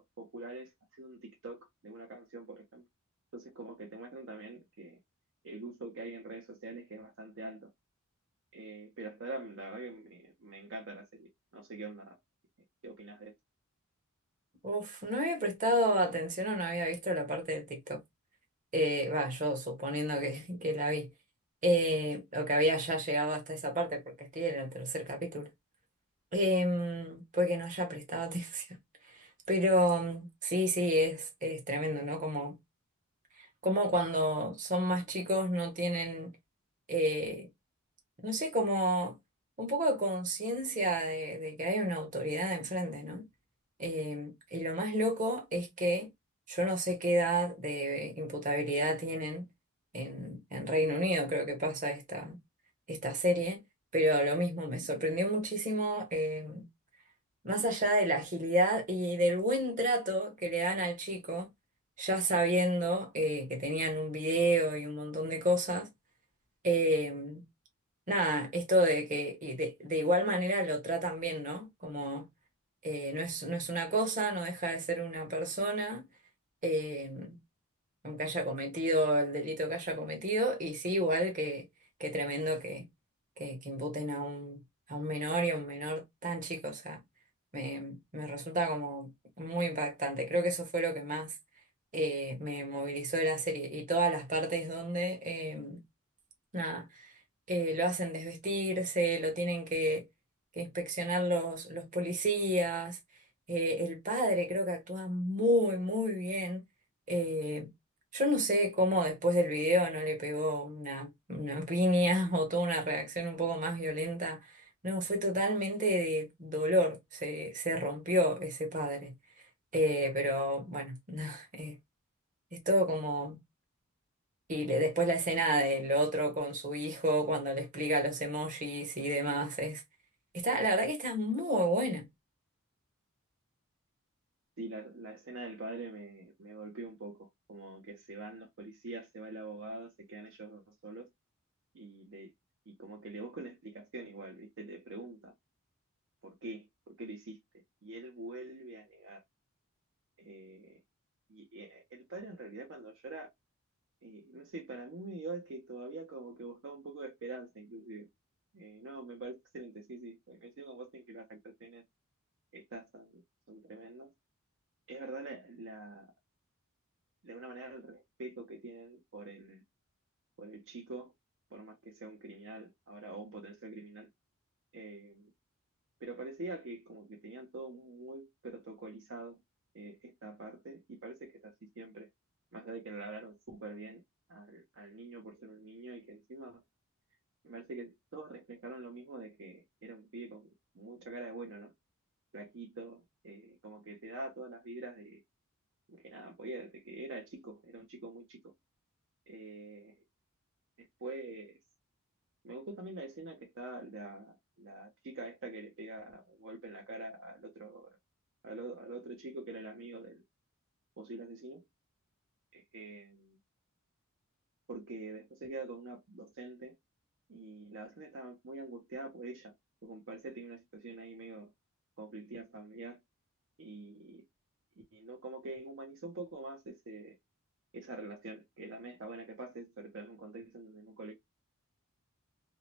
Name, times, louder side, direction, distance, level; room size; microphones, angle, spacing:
voice 1, 0.0-2.8 3.3-5.0 5.4-7.7 8.5-12.2 12.8-13.3 134.6-141.1 141.7-142.3 142.7-145.3 146.2-147.4 147.8-149.2 150.2-150.8 151.3-153.3 154.0-158.1 158.5-161.8 162.5-163.2 163.5-164.1 164.9-166.1 167.2-169.6 170.4-171.1 171.5-174.1 174.7-175.3 176.0-179.4 179.7-182.1 182.5-184.0 184.3-186.6 187.4-191.7 192.3-195.2 195.9-198.4 199.3-200.0 200.8-201.5 202.4-207.9 208.4-210.2 211.0-211.6 212.5-213.4 214.7-216.8 217.3-219.5 219.8-221.5 222.0-223.0 223.6-224.3 224.9-227.2 227.7-231.1, right 2 dB, 60° right, 0.5 m, -45 dB
voice 2, 14.6-18.0 18.7-21.1 21.6-25.5 26.3-28.7 29.1-32.6 33.4-36.3 36.9-37.5 38.2-39.1 39.6-43.2 43.8-46.1 46.5-49.4 49.9-52.4 52.9-53.6 53.9-56.7 57.4-61.5 62.0-65.9 66.6-67.5 68.1-72.3 72.8-76.0 76.6-77.4 78.0-81.7 82.0-82.9 83.4-84.6 84.9-87.0 87.5-89.1 89.4-91.3 91.9-95.8 96.5-97.1 97.5-100.1 100.6-103.0 103.5-106.6 107.1-107.7 108.1-114.4 114.8-119.1 119.7-121.8 122.5-123.4 124.5-129.8 130.3-132.1, right 1 dB, 35° right, 0.8 m, -31 dB
2.6 x 2.0 x 2.9 m
head